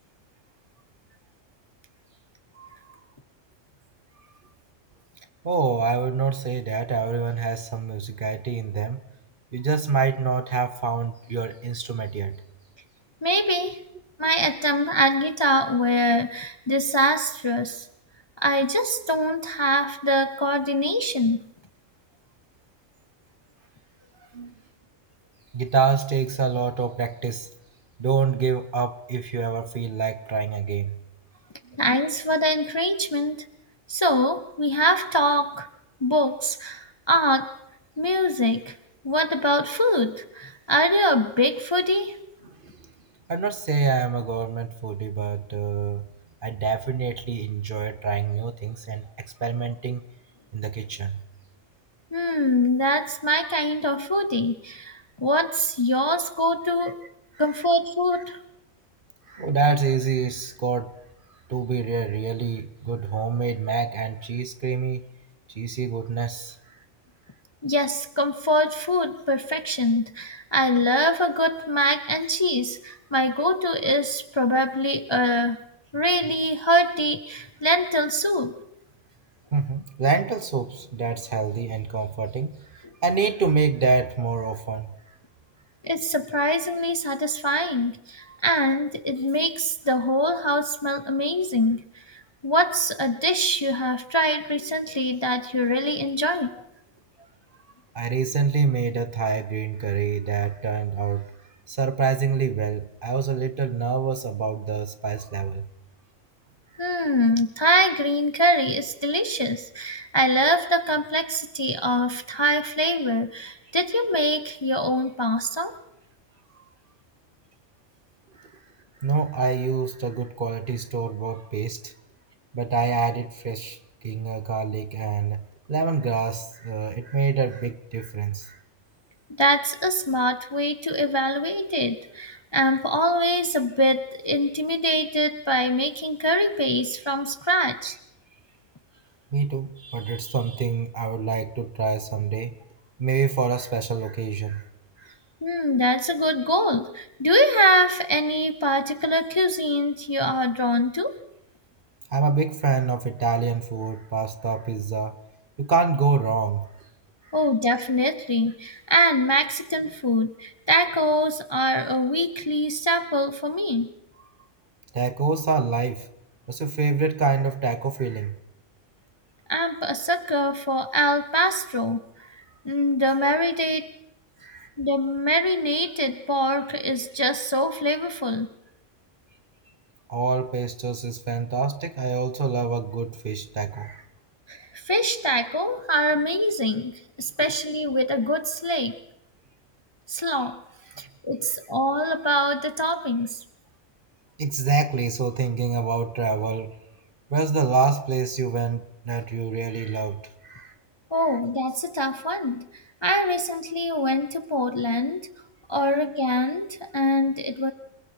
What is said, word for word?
Oh, I would not say that everyone has some musicality in them. You just might not have found your instrument yet. Maybe my attempt at guitar were disastrous. I just don't have the coordination. Guitars takes a lot of practice. Don't give up if you ever feel like trying again. Thanks for the encouragement. So, we have talk, books, art, music. What about food? Are you a big foodie? I'm not saying I am a government foodie, but uh, I definitely enjoy trying new things and experimenting in the kitchen. Hmm, that's my kind of foodie. What's yours go to comfort food? Oh, that's easy. It's got to be a really good homemade mac and cheese, creamy, cheesy goodness. Yes, comfort food perfection. I love a good mac and cheese. My go-to is probably a really hearty lentil soup. Mhm. Lentil soups, that's healthy and comforting. I need to make that more often. It's surprisingly satisfying and it makes the whole house smell amazing. What's a dish you have tried recently that you really enjoyed? I recently made a Thai green curry that turned out surprisingly well. I was a little nervous about the spice level. Hmm, Thai green curry is delicious. I love the complexity of Thai flavor. Did you make your own pasta? No, I used a good quality store bought paste, but I added fresh king uh, garlic and lemongrass. Uh, it made a big difference. That's a smart way to evaluate it. I'm always a bit intimidated by making curry paste from scratch. Me too, but it's something I would like to try someday, maybe for a special occasion. Hmm, that's a good goal. Do you have any particular cuisine you are drawn to? I'm a big fan of Italian food, pasta, pizza. You can't go wrong. Oh, definitely. And Mexican food. Tacos are a weekly staple for me. Tacos are life. What's your favorite kind of taco filling? I'm a sucker for al pastor. Mm, The marinated, the marinated pork is just so flavorful. All pastas is fantastic. I also love a good fish taco. Fish taco are amazing, especially with a good slate. Slaw. It's all about the toppings. Exactly. So thinking about travel, where's the last place you went that you really loved? Oh, that's a tough one. I recently went to Portland, Oregon, and it was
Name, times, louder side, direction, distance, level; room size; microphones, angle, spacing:
voice 1, 2.6-2.9 5.4-9.0 9.5-12.4 24.3-24.5 25.5-27.5 28.0-31.0 31.6-31.8 42.5-42.7 43.3-46.1 46.4-49.1 49.4-50.0 50.5-51.2 59.3-60.9 61.5-65.0 65.5-66.6 79.5-84.9 88.3-88.4 97.9-101.3 101.7-105.7 106.7-106.9 118.4-118.5 119.0-121.9 122.5-123.8 124.0-125.4 125.7-128.6 139.3-142.6 143.0-144.7 145.0-145.1 152.1-155.2 155.6-156.7 157.3-157.4 164.9-166.1 166.5-168.4 174.4-174.7 180.1-184.0 187.4-187.5 190.9-191.1 194.4-196.8 197.3-200.7, right 5 dB, 45° right, 1.0 m, -26 dB
voice 2, 13.2-13.8 14.2-17.9 18.4-21.5 31.8-33.4 33.9-35.7 36.0-37.5 38.0-38.8 39.0-42.2 52.1-57.0 57.4-58.4 67.6-75.6 75.9-78.5 85.8-96.6 106.8-115.8 129.3-138.0 145.4-151.1 157.3-163.9 169.5-173.9 174.8-178.5 184.5-188.9 190.1-190.6 191.0-193.4 201.1-205.2 205.7-207.7, equal, 25° left, 0.6 m, -23 dB
28.0 x 20.5 x 4.5 m
omnidirectional pair, 1.4 m